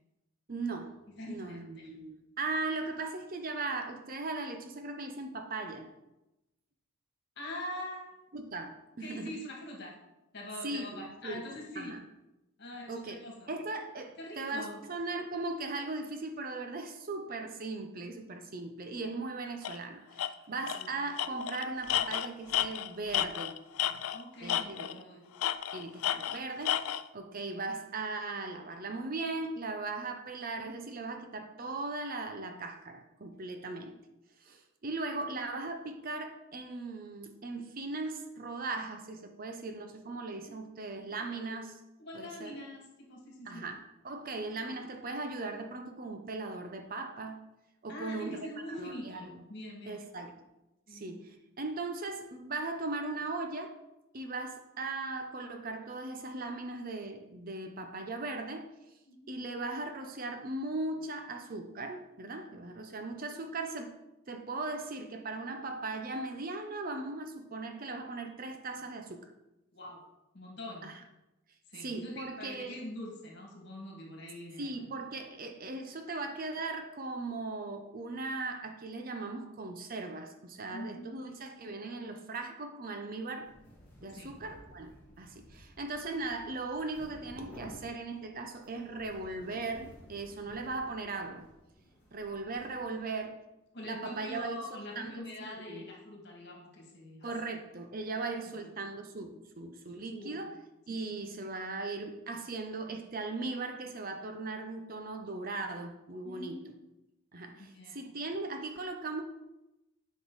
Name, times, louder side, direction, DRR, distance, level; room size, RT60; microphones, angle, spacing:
voice 1, 0.5-1.0 1.2-5.9 8.3-9.4 10.6-11.4 11.8-12.0 12.9-13.2 13.5-23.5 24.4-24.9 25.7-34.0 34.4-41.7 42.1-42.6 43.4-47.4 47.8-48.4 48.8-49.4 49.9-50.4 50.9-53.7 54.1-58.7 59.3-64.0 64.3-69.3 70.8-71.0 71.7-72.8 74.6-83.5 84.0-91.5 92.1-93.4 93.8-95.8 97.2-100.6 100.9-106.6 107.3-109.2, right 3 dB, 40° right, 6 dB, 0.7 m, -38 dB
voice 2, 1.2-1.9 7.4-8.2 9.0-10.0 10.3-12.0 12.6-13.5 14.2-14.8 20.4-21.1 24.1-25.3 40.5-40.6 41.5-41.6 42.0-43.6 47.9-50.0 50.9-51.2 59.1-59.4 69.7-70.0 70.3-70.9 71.7-74.8 80.7-81.2 84.1-84.3 92.9-93.1 93.7-97.3 98.4-98.7 100.0-100.5 100.9-101.1 106.2-106.7 107.6-108.0, left 1 dB, 50° left, -1 dB, 2.1 m, -44 dB
Tools, 19.6-19.8 20.2-20.3 20.7-20.9 21.2-24.2 24.5-25.0 25.4-27.0, left 11 dB, 85° left, 0.4 m, -31 dB
sound 1, 83.3-93.3, equal, 10° left, 2.1 m, -55 dB
9.3 x 5.3 x 4.1 m, 0.95 s
head